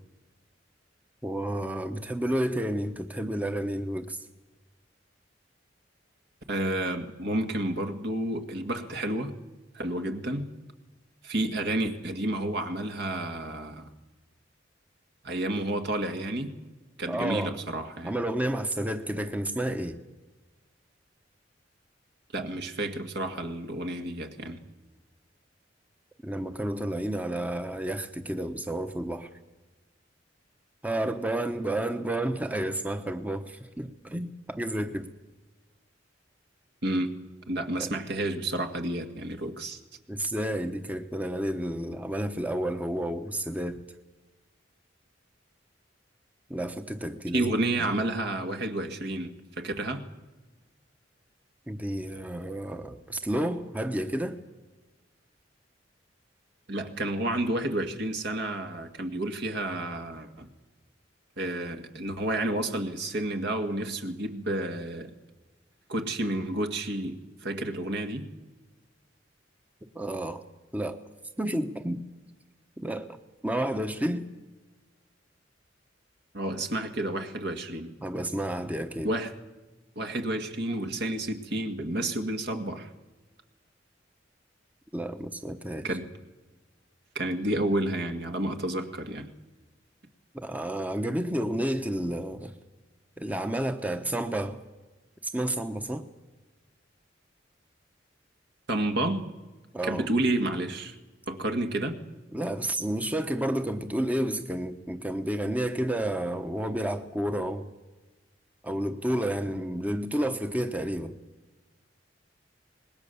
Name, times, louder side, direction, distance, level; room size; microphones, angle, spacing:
voice 1, 1.2-4.2 17.1-17.6 18.0-20.0 26.2-29.3 30.8-35.1 37.8-38.0 40.1-43.8 46.5-47.5 47.8-47.9 51.7-54.4 69.9-70.4 70.7-71.0 71.4-72.0 72.8-73.2 73.4-74.3 78.0-79.1 84.9-85.9 90.3-92.5 93.2-94.6 95.2-96.1 99.7-100.1 102.3-107.7 108.6-111.1, right 1 dB, 10° right, 0.9 m, -31 dB
voice 2, 6.5-9.3 9.7-10.5 11.2-13.9 15.2-16.5 17.0-18.1 22.3-24.6 36.8-37.1 37.5-39.8 47.3-50.0 56.7-60.5 61.4-65.1 65.9-68.3 76.3-77.9 79.0-79.3 80.0-82.9 85.8-86.1 87.2-89.3 98.7-99.2 99.8-101.0 101.3-102.0, right 1 dB, 65° right, 2.0 m, -30 dB
25.5 x 20.5 x 7.0 m
head